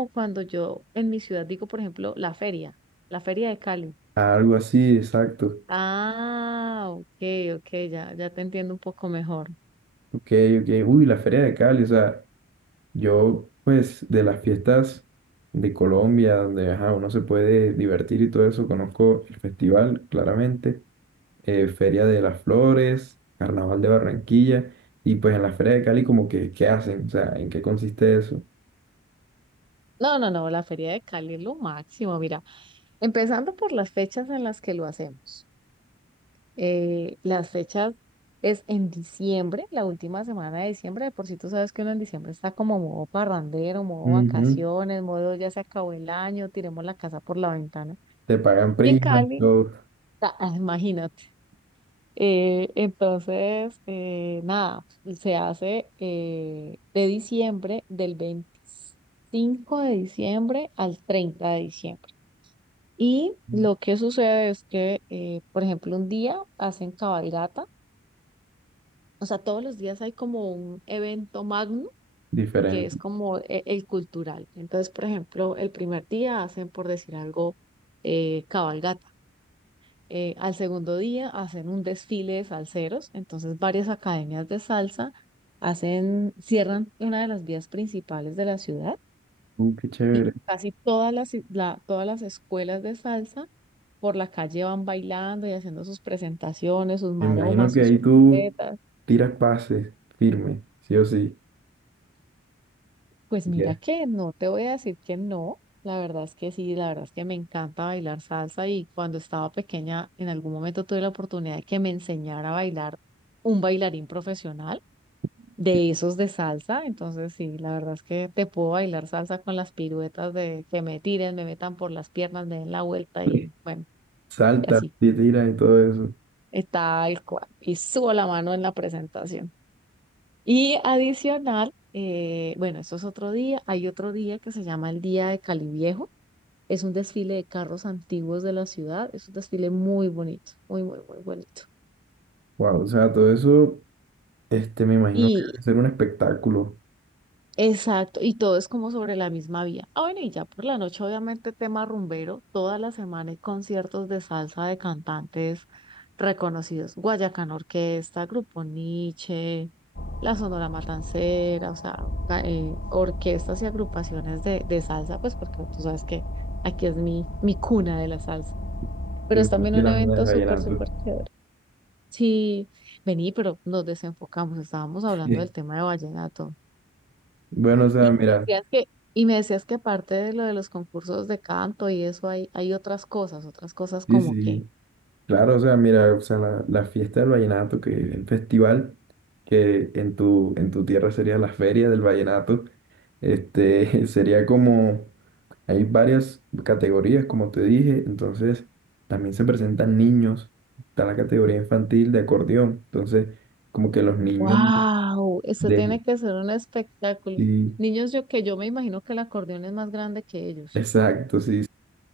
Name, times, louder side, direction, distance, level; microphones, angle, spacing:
voice 1, 0.0-2.7 3.1-3.9 5.7-9.5 30.0-32.7 33.0-35.4 36.6-37.9 38.4-48.0 48.8-49.4 50.2-51.3 52.2-58.4 59.3-62.0 63.0-67.7 69.2-71.9 72.7-77.5 78.0-79.0 80.1-85.1 85.6-89.0 90.5-93.5 94.0-97.7 98.3-98.8 103.3-105.6 105.8-113.0 113.4-114.8 115.6-123.8 124.6-124.9 126.5-129.5 130.5-136.1 136.7-140.4 140.7-141.7 145.1-145.6 147.6-159.7 160.2-166.2 166.6-168.4 169.3-171.2 172.1-176.5 178.5-178.8 179.2-184.6 204.4-207.4 207.8-210.8, right 1 dB, 25° right, 3.1 m, -27 dB
voice 2, 4.2-5.6 10.3-12.2 12.9-15.0 15.5-20.8 21.5-23.1 23.4-24.7 25.1-28.4 44.0-44.6 48.3-49.7 72.3-72.9 89.6-90.3 97.2-98.5 99.1-99.9 100.2-100.6 100.9-101.3 103.6-103.7 123.3-123.5 124.3-126.1 142.6-143.8 144.5-145.3 145.7-146.7 169.3-170.8 175.3-175.4 177.5-178.5 184.1-184.6 185.3-188.9 189.5-192.7 193.2-195.0 195.7-198.6 199.1-200.4 201.0-203.3 203.7-204.7 205.6-205.9 207.4-207.7 210.7-211.7, right 5 dB, 50° right, 0.3 m, -20 dB
ambient stale air, 160.0-171.3, left 1 dB, 45° left, 3.7 m, -32 dB
head